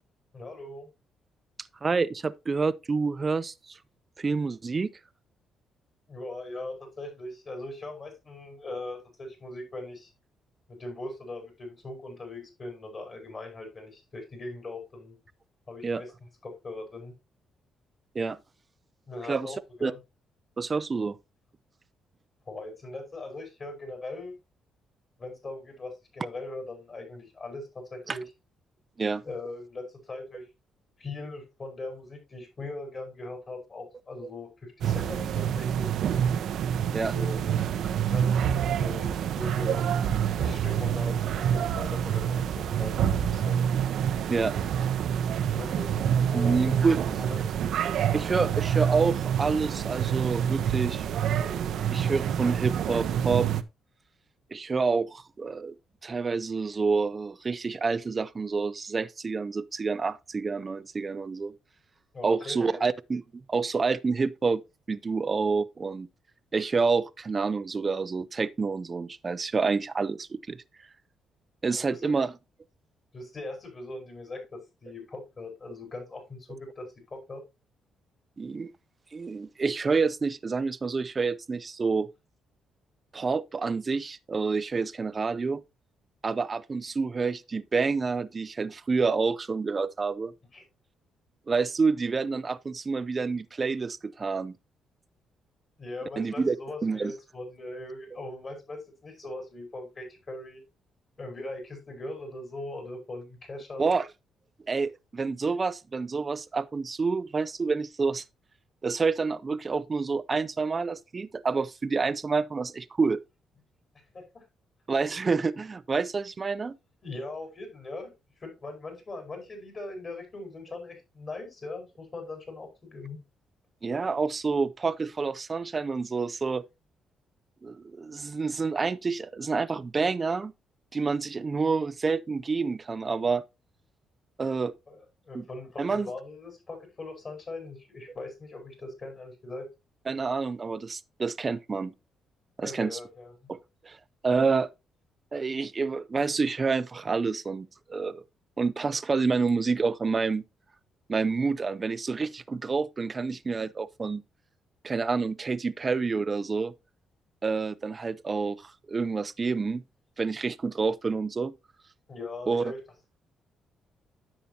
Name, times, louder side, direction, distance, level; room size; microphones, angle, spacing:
voice 1, 0.3-0.9 6.1-10.1 10.7-15.2 15.7-16.1 16.4-17.1 19.1-20.0 22.5-24.4 25.2-28.2 29.2-30.5 31.0-35.9 37.0-37.5 37.9-39.9 40.3-43.6 45.5-47.5 62.1-62.9 71.7-72.1 73.1-77.4 90.5-90.6 95.8-100.6 101.2-103.9 114.1-114.4 117.0-118.1 118.4-123.2 134.9-139.7 142.6-143.3 162.1-162.8, left 2 dB, 40° left, 5.6 m, -40 dB
voice 2, 1.8-3.8 4.2-4.9 15.8-16.0 18.1-18.4 19.3-19.5 19.8-19.9 20.6-21.2 28.1-28.2 29.0-29.2 36.9-37.1 44.3-44.5 46.3-47.0 47.8-51.0 51.4-53.5 54.5-55.7 56.0-61.5 62.2-64.6 64.9-66.1 66.5-70.6 71.6-72.3 78.4-78.7 79.1-82.1 83.1-85.6 86.2-90.3 91.5-94.5 96.2-96.6 96.8-97.1 103.8-104.1 104.7-108.2 108.8-113.2 114.9-116.8 123.8-126.6 127.6-130.5 130.9-133.4 134.4-134.8 135.3-135.4 135.8-136.1 140.1-141.9 142.6-143.0 143.5-143.6 143.8-144.0 144.2-144.7 145.3-148.2 148.6-150.4 151.1-154.2 154.8-156.7 157.4-159.8 160.2-161.5 162.5-162.6, right 4 dB, 35° right, 0.5 m, -28 dB
sound 1, 34.8-53.6, right 9 dB, 70° right, 0.7 m, -27 dB
10.0 x 8.0 x 2.8 m
cardioid pair, 90°, 0 cm